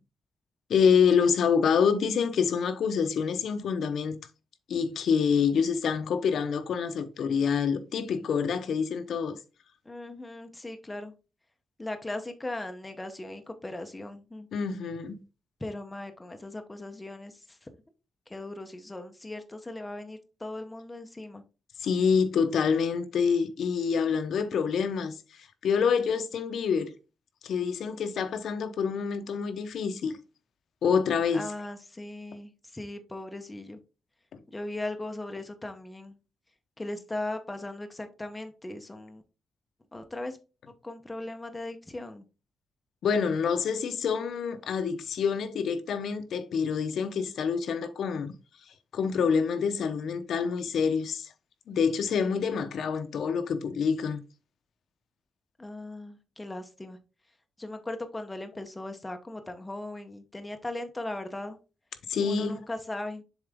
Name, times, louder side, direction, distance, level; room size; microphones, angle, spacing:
voice 1, 0.7-4.2 4.7-9.4 14.5-15.2 21.8-25.2 25.6-26.9 27.4-30.2 30.8-31.5 43.0-48.3 48.9-51.3 51.7-54.2 62.1-62.6, left 6 dB, 60° left, 0.6 m, -27 dB
voice 2, 9.8-11.1 11.8-14.5 15.6-17.7 18.3-21.4 31.3-33.8 34.5-36.2 36.8-39.2 39.9-40.4 40.8-42.2 55.6-57.0 57.6-61.6 62.2-63.2, left 2 dB, 10° left, 0.7 m, -38 dB
7.1 x 3.8 x 3.4 m
wide cardioid pair, 170°, 0 cm